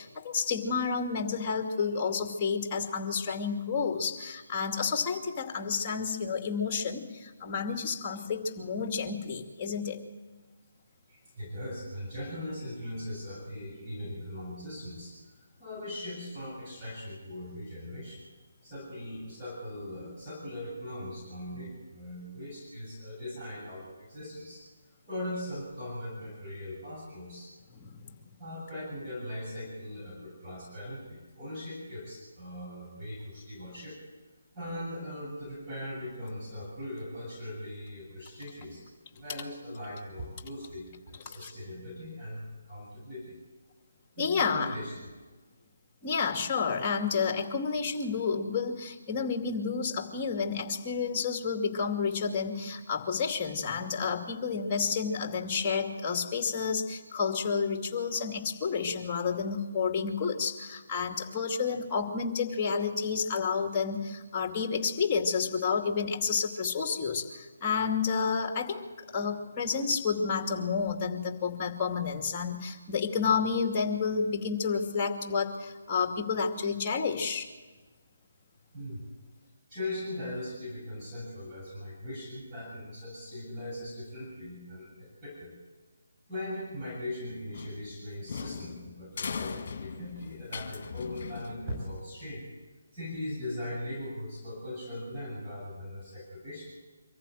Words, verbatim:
I think stigma around mental health will also fade as understanding grows, and a society that understands, you know, emotion uh, manages conflict more gently, isn't it? It does, and gentleness influences uh, e- even economic systems, uh, which shifts from extraction to regeneration. Circle, circle, uh, circular economies dominate, where waste is uh, designed out of existence. Products uh, come with material passports, uh, tracking their life cycle uh, tr- transparently. Ownership gives uh, way to stewardship, and uh, the repair becomes uh, cru- uh, culturally prestigious. Values align more closely with uh, sustainability and accountability than Yeah, accumulation. Yeah, sure. And uh, accumulation lo- will, you know, maybe lose appeal when experiences will become richer than uh, possessions, and uh, people invest in uh, then shared uh, spaces, cultural rituals, and exploration rather than hoarding goods. And virtual and augmented realities allow then uh, deep experiences without even excessive resource use. And uh, I think uh, presence would matter more than the per- permanence, and the economy then will begin to reflect what uh, people actually cherish. Hmm. Cherishing diversity becomes central as migration patterns stabilizes differently than expected. Climate migration initially strains system, but uh, with efficiently adapted urban planning absorbs change. Cities design neighborhoods for cultural blend rather than a segregation.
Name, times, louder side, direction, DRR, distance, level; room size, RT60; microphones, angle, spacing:
voice 1, 0.0-10.0 27.7-28.1 41.3-41.5 44.2-44.8 46.0-68.8 69.1-77.5, left 5 dB, 25° left, 4 dB, 2.5 m, -30 dB
voice 2, 11.1-18.2 18.6-24.6 25.1-27.5 28.4-34.0 34.5-38.8 39.1-43.4 44.2-44.9 78.7-79.0 79.7-85.5 86.3-92.5 92.9-96.7, left 1 dB, 20° right, -6 dB, 7.4 m, -40 dB
sound 1, 87.5-92.0, left 5 dB, 45° left, 2.1 m, -39 dB
24.5 x 15.0 x 7.9 m, 1.3 s
figure-of-eight pair, 145°, 0 cm